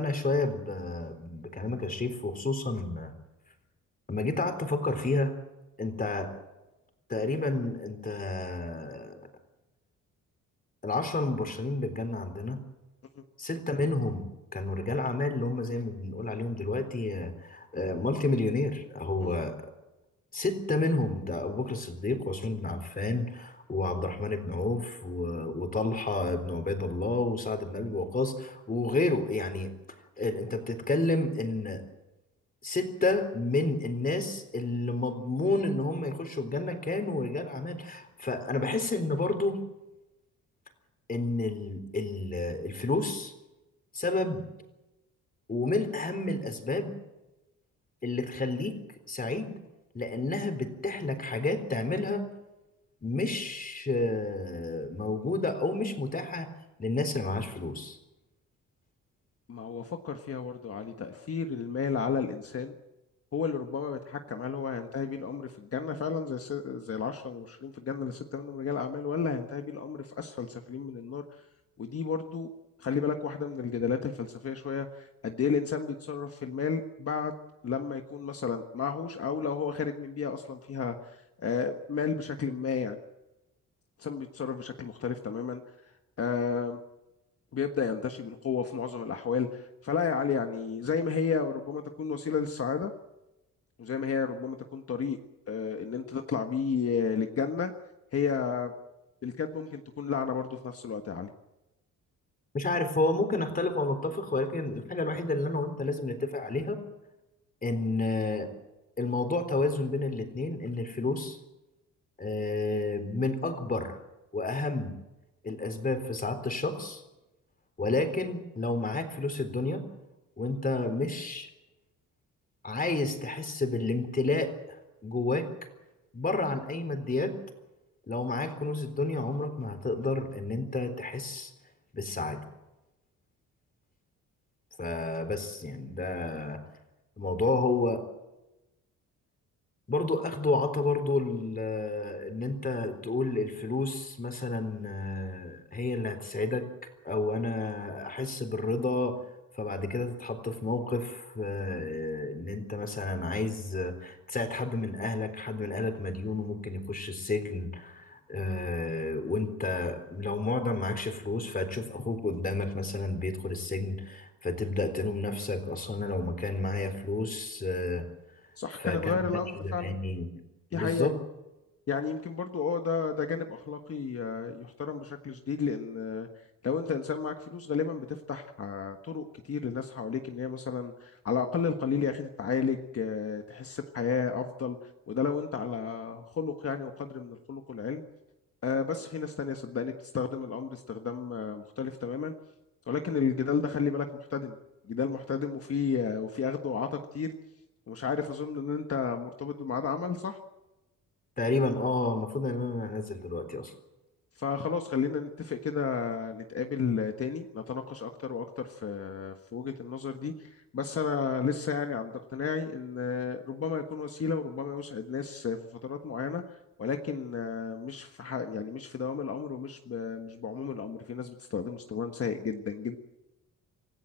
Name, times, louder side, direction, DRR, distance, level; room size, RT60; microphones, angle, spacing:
voice 1, 0.0-3.1 4.1-5.3 5.8-6.4 7.1-9.3 10.8-12.6 13.4-19.5 20.3-29.7 30.2-31.8 32.6-39.6 41.1-43.3 43.9-44.5 45.5-47.0 48.0-48.8 49.1-49.5 49.9-52.2 53.0-56.5 56.8-58.0 102.5-106.8 107.6-108.5 109.0-111.4 112.2-114.0 114.3-114.9 115.4-117.0 117.8-119.8 120.4-121.5 122.6-125.5 126.1-127.4 128.1-131.5 131.9-132.4 134.8-136.6 137.2-138.0 139.9-146.7 147.0-149.2 149.5-168.1 168.8-169.3 169.6-170.3 170.7-171.2 201.4-203.7, left 2 dB, 25° left, 8 dB, 4.0 m, -30 dB
voice 2, 59.5-62.7 63.3-71.4 71.8-72.5 72.8-77.4 77.6-83.0 84.0-85.6 86.2-86.8 87.5-92.9 93.8-95.2 95.5-97.7 98.1-98.7 99.2-101.3 168.6-169.9 170.7-171.1 171.9-188.0 188.6-192.3 192.9-194.6 194.9-197.3 197.9-200.4 204.4-223.0, left 6 dB, 45° left, 5 dB, 1.5 m, -32 dB
27.0 x 16.0 x 7.8 m, 1.0 s
cardioid pair, 115°, 33 cm